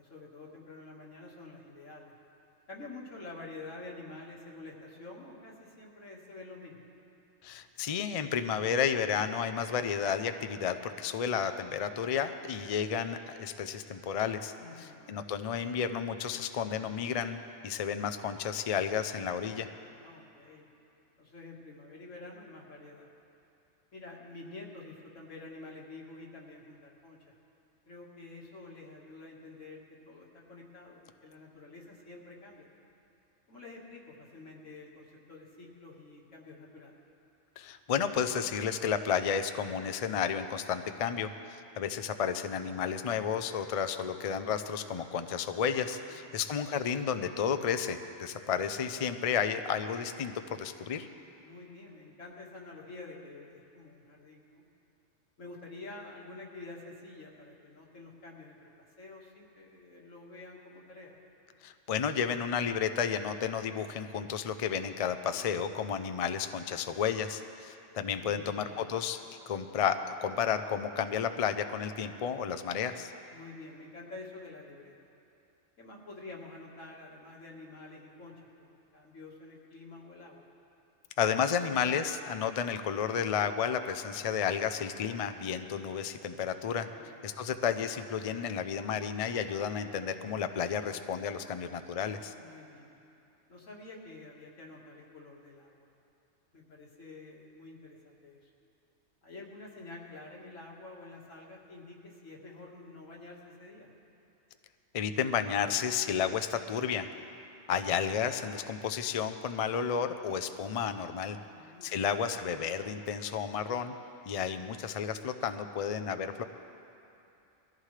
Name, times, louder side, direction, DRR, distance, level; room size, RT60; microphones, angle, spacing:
voice 1, 0.0-2.2 2.7-6.8 14.6-15.3 19.8-20.7 21.2-23.1 23.9-27.3 27.9-32.7 33.5-37.0 46.1-46.5 51.4-54.6 55.4-61.1 68.2-68.9 73.3-75.0 75.8-80.4 86.9-87.2 92.4-93.0 93.5-95.9 96.5-98.5 99.2-103.9 111.5-112.2, left 2 dB, 90° left, -2 dB, 2.2 m, -48 dB
voice 2, 7.4-14.5 15.1-17.4 17.6-19.7 37.6-50.3 50.6-51.1 61.6-69.2 69.5-73.1 81.2-86.9 87.2-92.3 104.9-107.1 107.7-111.4 111.8-113.9 114.3-116.4, left 7 dB, 50° left, 9 dB, 0.4 m, -32 dB
21.0 x 14.5 x 3.3 m, 2.8 s
omnidirectional pair, 1.3 m